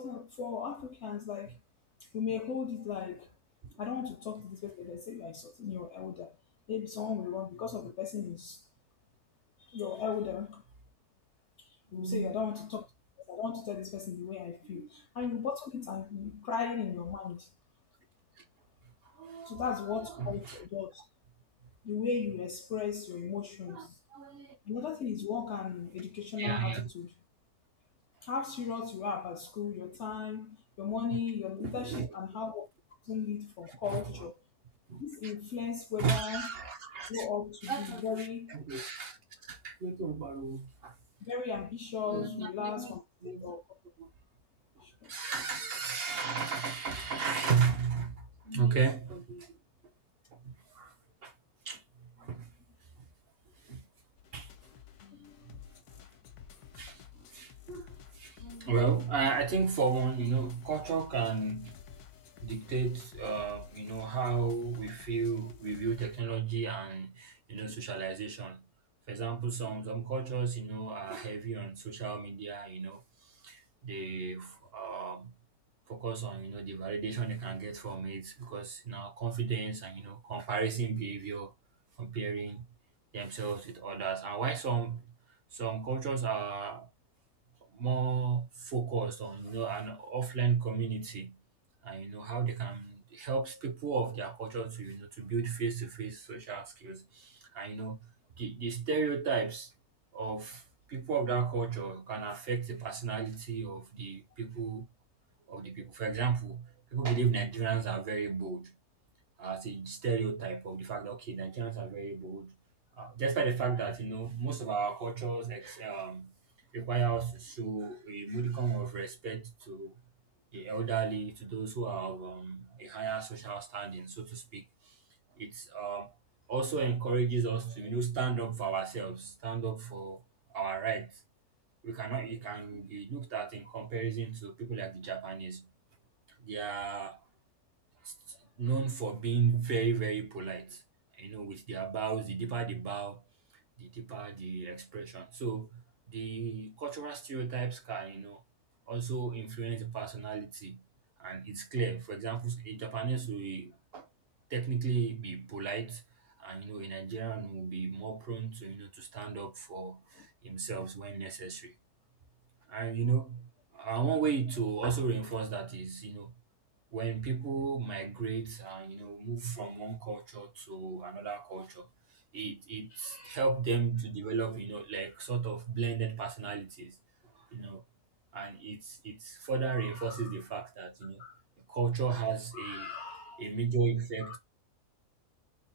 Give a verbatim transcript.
for Africans, like we may hold it like I don't want to talk to this person. They say you are insulting your elder. Maybe someone will run because of the person is your elder. You say I don't want to talk to this person. I don't want to tell this person the way I feel. And you bottle it and you crying in your mind. So that's what culture does. The way you express your emotions. Another thing is work and educational attitude. How serious you are about school, your time, your money, your leadership, and how often lead for culture. This influence whether you grow up to be very, very ambitious, relaxed, confident, or comfortable. Okay. Well, I, I think for one, you know, culture can dictate, uh, you know, how we feel, we view technology and, you know, socialization. For example, some some cultures, you know, are heavy on social media. You know, they f- um, focus on, you know, the validation they can get from it because now confidence and, you know, comparison behavior, comparing themselves with others. And why some some cultures are more focused on, you know, an offline community and, you know, how they can help people of their culture to, you know, to build face-to-face social skills. And, you know, the, the stereotypes of people of that culture can affect the personality of the people of the people. For example, people believe Nigerians are very bold as a stereotype of the fact that okay, Nigerians are very bold. Uh, despite the fact that you know most of our cultures ex- um, require us to show a modicum of respect to the elderly, to those who are of um, a higher social standing, so to speak. It um, also encourages us to you know stand up for ourselves, stand up for our rights. We cannot. It can be looked at in comparison to people like the Japanese. They are known for being very, very polite. You know, with their bows, the deeper the bow, the deeper the expression. So the cultural stereotypes can, you know, also influence the personality. And it's clear. For example, a Japanese will technically be polite, and you know, a Nigerian will be more prone to, you know, to stand up for himself when necessary. And you know, uh, one way to also reinforce that is, you know, when people migrate and you know move from one culture to another culture, it it help them to develop you know like sort of blended personalities, you know, and it's it further reinforces the fact that you know the culture has a a major effect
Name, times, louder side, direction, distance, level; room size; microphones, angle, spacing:
voice 1, 0.0-1.6 2.0-3.3 3.8-6.4 6.7-8.7 9.7-10.6 11.6-12.9 13.3-17.5 19.4-21.1 21.8-24.0 24.7-27.1 28.2-32.7 33.0-34.3 35.0-36.5 37.1-38.5 41.2-43.6 44.8-45.1 55.0-55.6 113.0-113.1 132.7-132.8 160.2-160.3 172.9-173.4 179.8-180.3 181.2-181.4 182.5-183.5 184.2-184.4, left 6 dB, 65° left, 0.8 m, -37 dB
voice 2, 11.9-12.4 14.7-14.9 19.1-20.6 23.7-24.6 26.4-26.9 31.6-32.1 33.8-34.2 34.9-35.3 36.0-37.3 37.6-41.0 42.0-43.0 43.2-43.5 44.0-44.1 45.0-49.5 50.3-50.9 51.2-51.3 51.7-52.5 53.6-53.8 54.3-54.5 55.4-55.6 56.8-57.0 57.3-61.8 62.4-68.7 69.1-75.3 75.9-81.5 82.0-82.6 83.1-85.1 85.5-86.9 87.7-91.4 91.8-98.1 98.4-99.7 100.1-100.6 100.9-104.9 105.5-108.7 109.4-112.6 113.0-116.3 116.7-119.9 120.5-125.0 125.4-126.1 126.5-130.2 130.5-131.2 131.8-135.7 136.4-137.2 138.0-138.1 138.6-140.8 141.2-143.2 143.8-145.8 146.1-148.4 148.9-150.8 151.2-154.1 154.5-156.0 156.4-161.7 162.7-163.5 163.7-166.3 166.9-171.9 172.3-177.0 177.4-177.8 178.3-181.2 181.7-182.9 183.4-184.4, right 5 dB, 50° right, 0.9 m, -34 dB
sound 1, 54.2-66.2, left 8 dB, 85° left, 1.2 m, -52 dB
3.9 x 2.1 x 4.1 m
omnidirectional pair, 1.6 m